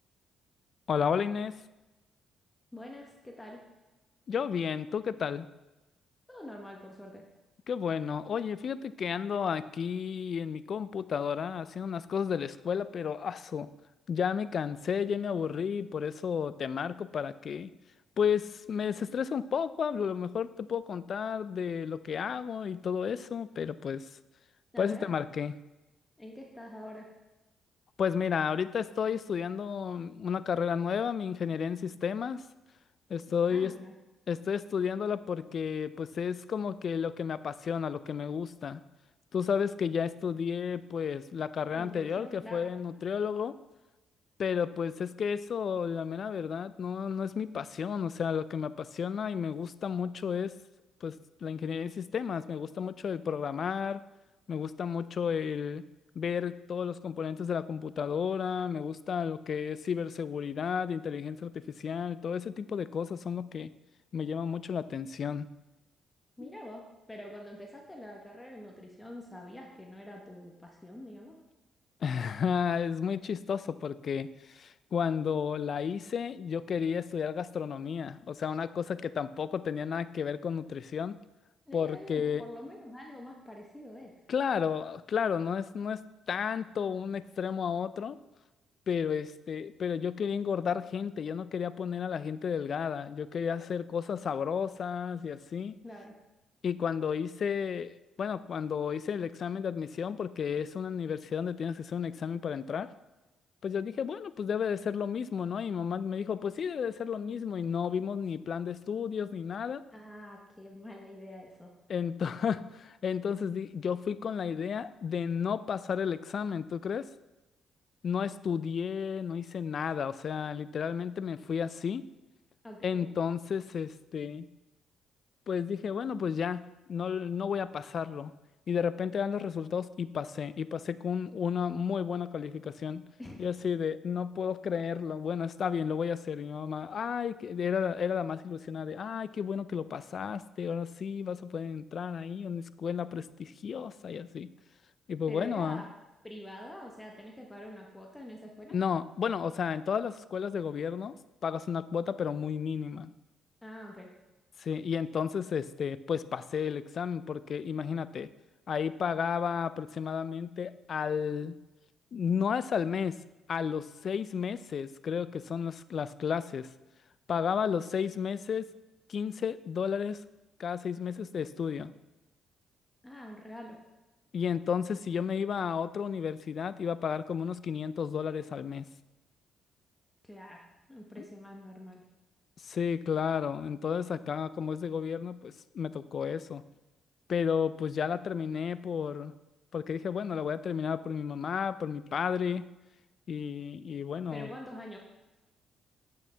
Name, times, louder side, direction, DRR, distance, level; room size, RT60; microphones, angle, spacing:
voice 1, 0.9-1.6 4.3-5.5 7.7-13.7 14.1-17.7 18.2-24.1 24.8-25.6 28.0-32.4 33.1-33.7 34.3-38.8 39.3-43.5 44.4-50.5 51.0-51.2 51.4-54.0 54.5-55.8 56.2-63.7 64.1-65.5 66.4-66.5 72.0-81.2 81.7-82.4 84.3-88.2 88.9-95.7 96.6-102.9 103.6-109.8 111.9-117.1 118.0-122.1 122.8-124.5 125.5-128.3 128.7-133.0 133.4-144.5 145.1-145.8 148.7-151.1 151.4-153.1 154.6-158.3 158.7-161.5 162.1-163.2 163.5-166.7 167.3-168.7 169.1-170.2 170.6-171.9 174.3-178.9 182.6-186.6 187.3-189.3 189.7-192.7 193.3-194.5, left 7 dB, 55° left, 15 dB, 0.3 m, -32 dB
voice 2, 2.7-3.6 6.3-7.2 24.7-25.1 26.2-27.1 33.5-33.9 41.7-42.7 66.4-71.4 81.7-84.1 95.8-96.1 109.9-111.7 122.6-123.1 133.2-133.4 145.3-145.9 146.2-148.8 153.6-154.1 173.0-173.8 180.2-182.0 194.3-195.0, left 1 dB, 15° left, 0 dB, 1.0 m, -46 dB
8.4 x 6.7 x 3.3 m, 1.0 s
cardioid pair, 90°, 0 cm